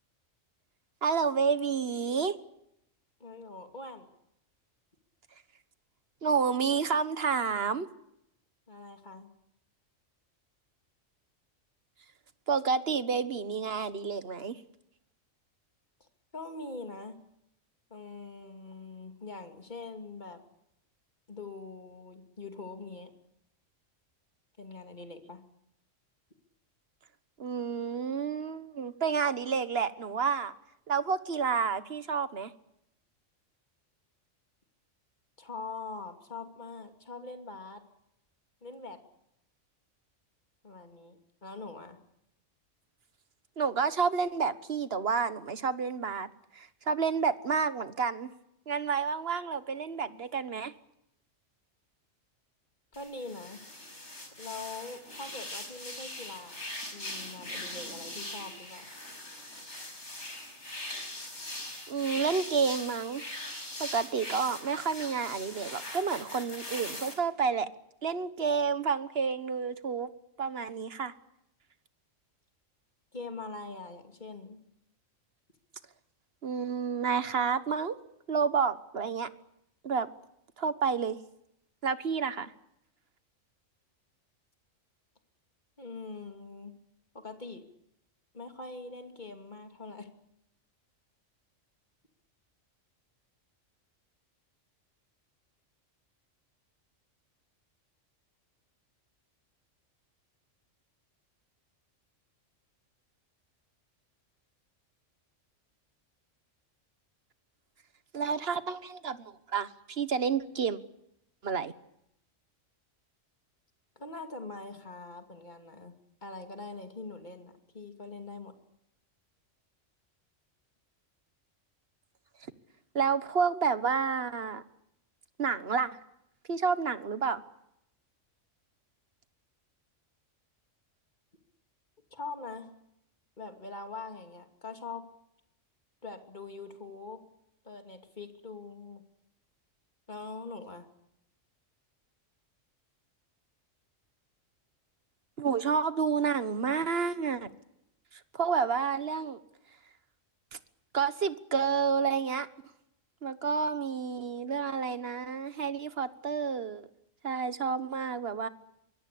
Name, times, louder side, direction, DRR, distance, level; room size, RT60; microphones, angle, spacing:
voice 1, 1.0-2.3 6.2-7.9 12.5-14.6 27.4-30.5 30.9-32.5 43.6-46.3 46.5-48.3 48.7-50.7 61.9-63.2 63.8-67.7 68.0-70.1 70.4-71.1 76.4-78.0 78.3-79.3 79.8-80.1 80.6-81.2 81.8-82.5 108.1-110.8 111.4-111.7 122.9-124.6 125.4-126.0 126.5-127.4 145.4-147.5 148.3-149.4 150.9-152.5 153.2-156.9 157.2-158.5, right 6 dB, 50° right, 13 dB, 1.5 m, -30 dB
voice 2, 3.2-4.1 8.7-9.3 16.0-16.1 16.3-17.2 17.9-20.4 21.3-23.1 24.6-25.4 35.4-37.8 38.6-39.0 40.6-42.0 52.9-53.6 54.4-56.6 56.9-59.0 73.1-74.6 85.8-86.7 87.1-87.6 88.3-90.1 114.0-115.9 116.2-118.5 132.1-132.7 133.4-135.1 136.0-137.2 137.6-139.0 140.1-140.9, left 3 dB, 35° left, 6 dB, 3.0 m, -43 dB
sound 1, 52.9-67.1, left 1 dB, 60° left, 5.9 m, -41 dB
24.5 x 22.0 x 8.6 m, 0.80 s
omnidirectional pair, 1.3 m